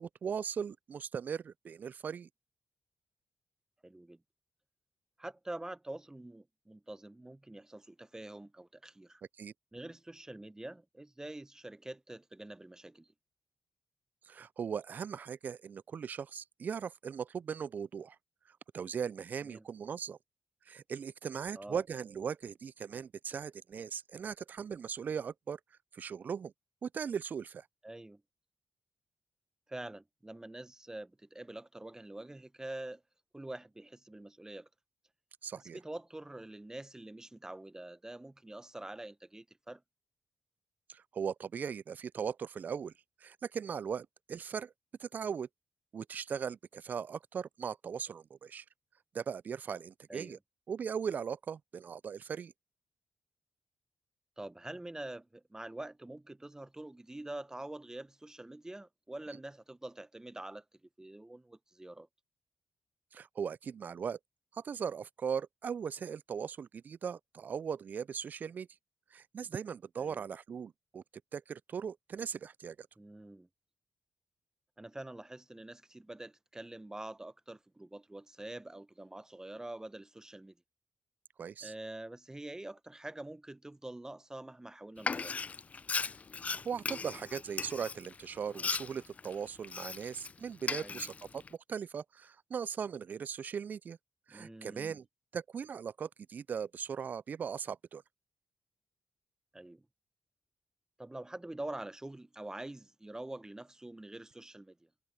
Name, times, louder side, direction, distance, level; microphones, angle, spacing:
voice 1, 0.0-2.3 9.4-9.5 14.3-18.2 18.7-20.2 20.7-25.6 25.9-26.5 26.8-27.7 35.4-35.8 40.9-42.9 43.2-44.7 45.0-45.5 45.9-48.6 49.1-50.4 50.7-52.5 63.1-64.2 64.5-68.7 69.1-71.0 71.3-72.9 81.4-81.7 86.5-94.0 94.3-95.0 95.3-98.0, right 7 dB, 55° right, 0.4 m, -39 dB
voice 2, 3.8-4.2 5.2-9.2 9.7-13.1 19.4-19.6 21.6-21.8 27.8-28.2 29.7-33.0 33.3-34.7 35.7-39.8 50.1-50.4 54.4-60.6 61.0-62.1 70.0-70.2 73.0-73.5 74.8-80.5 81.6-85.4 90.8-91.1 94.3-95.0 99.5-99.8 101.0-104.7, right 1 dB, 15° right, 1.0 m, -46 dB
Frying (food), 85.0-90.3 90.6-91.5, left 5 dB, 45° left, 0.4 m, -37 dB
hypercardioid pair, 40°, 3 cm